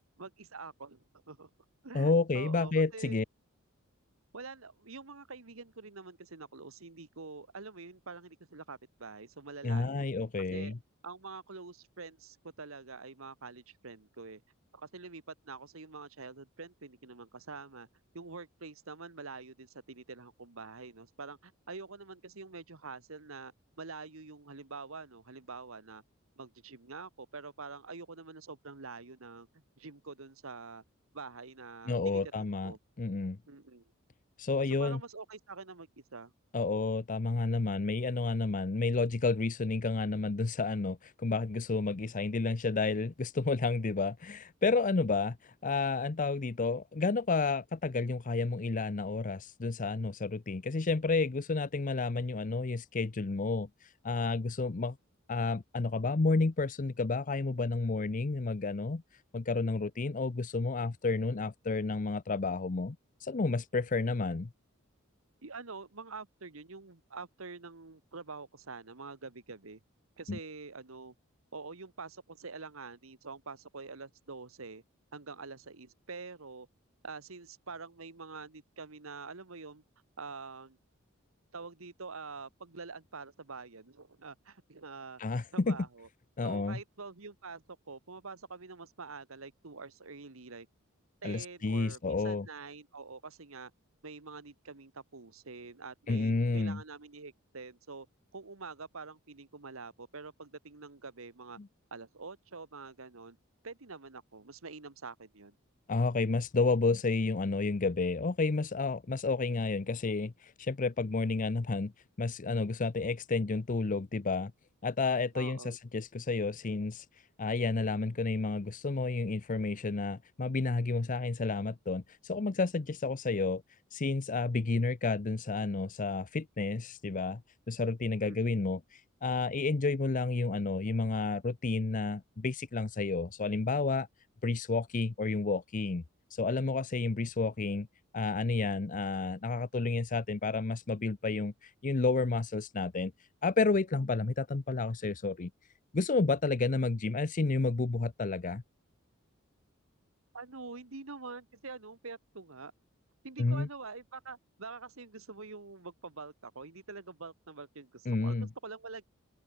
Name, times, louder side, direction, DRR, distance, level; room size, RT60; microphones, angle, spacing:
voice 1, 0.2-1.5 1.8-3.2 4.3-10.1 10.5-10.7 11.0-14.4 14.7-17.9 18.1-26.0 26.4-29.5 29.8-30.8 31.1-32.8 33.5-33.8 34.7-36.3 65.4-69.8 70.2-71.1 71.5-74.8 75.1-76.7 77.0-79.8 80.2-80.8 81.5-85.2 85.5-86.1 86.4-90.7 91.2-93.7 94.0-98.1 98.3-101.6 101.9-103.4 103.6-105.5 115.3-115.8 128.2-128.6 150.3-152.7 153.2-159.0, right 4 dB, 75° right, 1.5 m, -46 dB
voice 2, 1.9-3.2 9.6-10.8 31.9-33.4 34.4-35.0 36.5-55.0 55.3-59.0 59.3-64.5 70.3-70.4 85.2-85.8 86.4-86.8 91.2-92.5 96.1-96.8 101.6-101.7 105.9-111.9 112.2-114.5 114.8-117.1 117.4-123.6 123.9-127.4 127.7-134.1 134.4-136.0 136.3-137.9 138.1-143.1 143.4-145.5 145.9-148.6 153.4-153.7 158.1-158.5, left 3 dB, 40° left, 0.6 m, -31 dB
open air
head